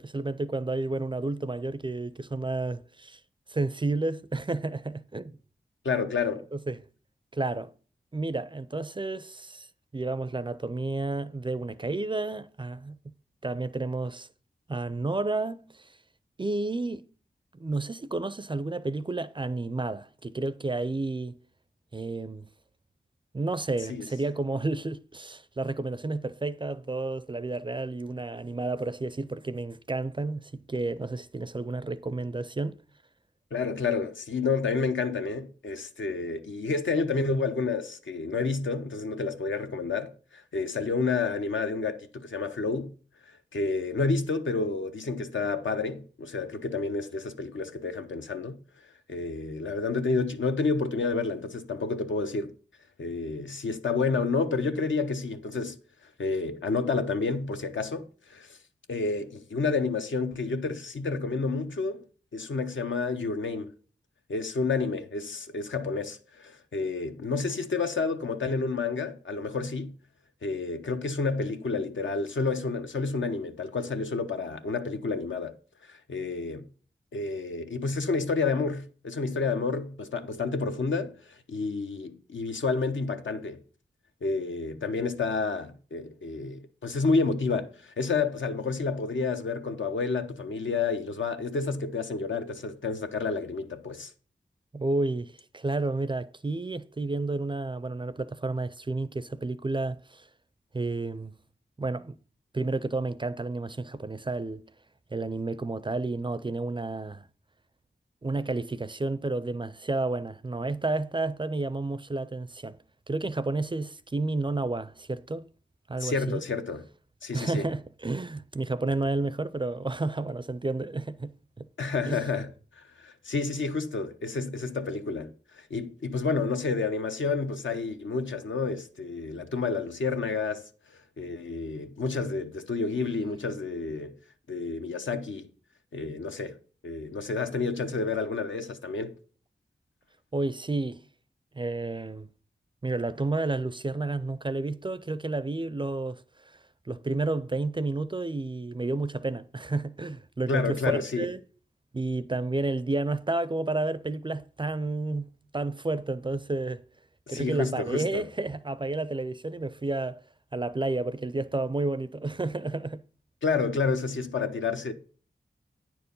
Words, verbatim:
especialmente cuando hay, bueno, un adulto mayor que, que son más sensibles. Claro, claro. Entonces, claro, mira, entonces llevamos la anatomía de una caída, ah, también tenemos a Nora y no sé si conoces alguna película animada, que creo que ahí, em, no sé, Sí, sería como las recomendaciones perfectas, dos de la vida real y una animada, por así decir, porque me encantan, así que no sé si tienes alguna recomendación. claro, claro. Sí, no, también me encantan, ¿eh? Este, y este año también hubo algunas que no he visto, entonces no te las podría recomendar. Eh, salió una animada de un gatito que se llama Flow, que no he visto, pero dicen que está padre. O sea, creo que también es de esas películas que te dejan pensando. Eh, la verdad no he tenido, chi- no he tenido oportunidad de verla, entonces tampoco te puedo decir eh, si está buena o no, pero yo creería que sí. Entonces, eh, anótala también, por si acaso. Eh, y una de animación que yo te- sí te recomiendo mucho es una que se llama Your Name. Es un anime, es, es japonés. Eh, no sé si esté basado como tal en un manga, a lo mejor sí. Eh, creo que es una película literal, solo es, una, solo es un anime, tal cual salió solo para una película animada. Eh, eh, y pues es una historia de amor, es una historia de amor basta- bastante profunda y, y visualmente impactante. Eh, también está, eh, eh, pues es muy emotiva. Esa, pues a lo mejor sí la podrías ver con tu abuela, tu familia, y los va, es de esas que te hacen llorar, te hacen, te hacen sacar la lagrimita, pues. Uy, claro, mira, aquí estoy viendo en una, bueno, en una plataforma de streaming que esa película, eh, bueno, primero que todo me encanta la animación japonesa, el, el anime como tal, y no, tiene una, una calificación pero demasiado buena. No, esta, esta, esta me llamó mucho la atención. Creo que en japonés es Kimi no na wa, ¿cierto? Algo Cierto, así. cierto. Sí, sí, sí. Mi japonés no es el mejor, pero bueno, se entiende. Sí, sí, sí, justo, es, es, es esta película. Y, y pues bueno, no sé, de animación, pues hay muchas, ¿no? Este, La tumba de las luciérnagas, eh, muchas de, de Estudio Ghibli, muchas de, de Miyazaki, eh, no sé, eh, no sé, ¿has tenido chance de ver alguna de esas también? Hoy sí. eh, mira, la tumba de las luciérnagas nunca la he visto. Creo que la vi los, los primeros veinte minutos y me dio mucha pena. Lo Claro, encontré claro, sí. fuerte y también el día no estaba como para ver películas tan, tan fuertes. Entonces creo Sí, que la justo, justo. apagué, apagué la televisión y me fui a, a la playa porque el día estaba muy bonito. Claro, claro, eso sí es para tirarse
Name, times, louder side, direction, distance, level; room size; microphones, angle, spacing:
voice 1, 0.0-3.2 3.5-5.4 6.5-6.8 7.3-7.7 8.1-9.7 9.9-13.0 13.4-14.3 14.7-15.9 16.4-17.0 17.5-21.4 21.9-22.5 23.3-32.8 94.7-100.3 100.7-101.4 101.8-102.2 102.5-104.7 105.1-107.2 108.2-112.8 113.1-115.5 115.9-116.4 117.3-121.7 122.1-122.2 140.3-141.0 141.6-142.3 142.8-146.6 146.9-151.4 151.9-155.3 155.5-156.8 157.3-160.2 160.5-163.0, right 2 dB, 25° right, 0.4 m, -31 dB
voice 2, 5.8-6.4 23.9-24.1 33.5-42.9 43.5-48.6 49.1-52.5 53.0-55.8 56.0-58.5 58.9-62.0 62.3-63.7 64.3-69.9 70.4-75.5 75.9-76.7 77.1-81.1 81.5-83.6 84.2-94.1 116.0-116.8 117.2-117.7 121.8-122.5 122.8-130.6 130.9-134.1 134.5-135.5 135.9-136.6 136.8-139.1 150.5-151.3 157.3-158.3 163.4-164.9, left 4 dB, 80° left, 0.8 m, -30 dB
9.4 x 4.5 x 5.3 m
wide cardioid pair, 60°, 19 cm